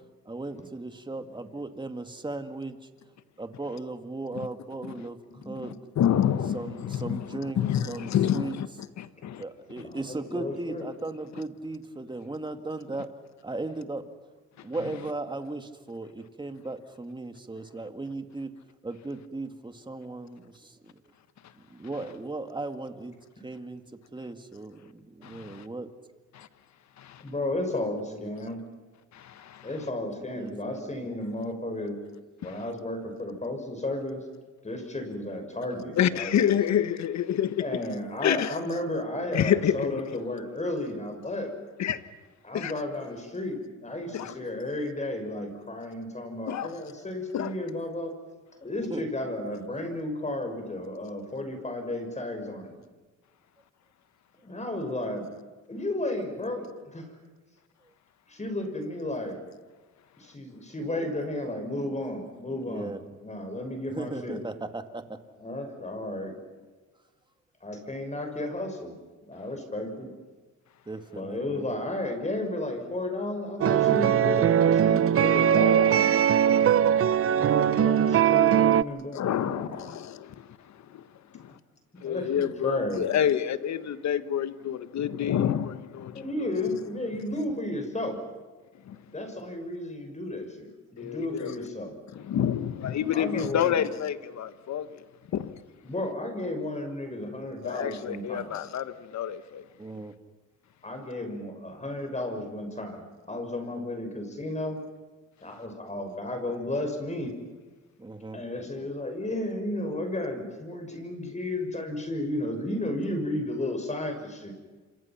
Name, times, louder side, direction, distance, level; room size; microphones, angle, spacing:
voice 1, 0.3-2.9 3.4-5.7 6.4-8.7 9.4-13.1 13.4-14.0 14.6-18.5 18.8-20.9 21.5-23.2 23.4-25.9 28.1-28.3 29.8-31.2 43.0-43.1 48.9-49.0 62.6-63.0 63.9-65.2 70.9-71.8 96.8-96.9 97.4-97.5 99.8-100.1 108.0-108.4, right 2 dB, 15° right, 2.1 m, -37 dB
voice 2, 6.0-8.7 9.0-9.4 25.2-25.7 26.3-26.5 27.0-27.2 29.1-29.7 32.4-32.6 36.0-37.8 38.2-38.6 39.3-40.2 41.8-42.0 42.5-42.7 44.1-44.3 46.5-46.8 47.3-47.5 79.1-81.1 81.3-81.5 82.0-86.3 88.8-89.0 91.0-91.6 92.1-95.0 95.3-95.6 97.6-99.6, left 10 dB, 65° left, 1.4 m, -28 dB
voice 3, 10.1-10.9 27.2-28.6 29.6-32.0 32.4-34.2 34.6-36.4 37.6-41.5 42.4-48.1 48.6-52.7 54.4-55.3 55.7-57.1 58.3-59.4 60.2-62.9 63.2-64.4 65.4-66.3 67.6-68.9 69.3-70.1 71.1-76.3 77.2-79.9 82.0-83.1 86.1-88.2 89.1-92.0 93.1-93.8 95.8-98.6 100.8-104.8 105.4-107.3 108.3-114.5, left 1 dB, 25° left, 5.9 m, -33 dB
sound 1, 73.6-78.8, right 9 dB, 45° right, 0.7 m, -21 dB
27.5 x 26.5 x 6.0 m
cardioid pair, 90°, 30 cm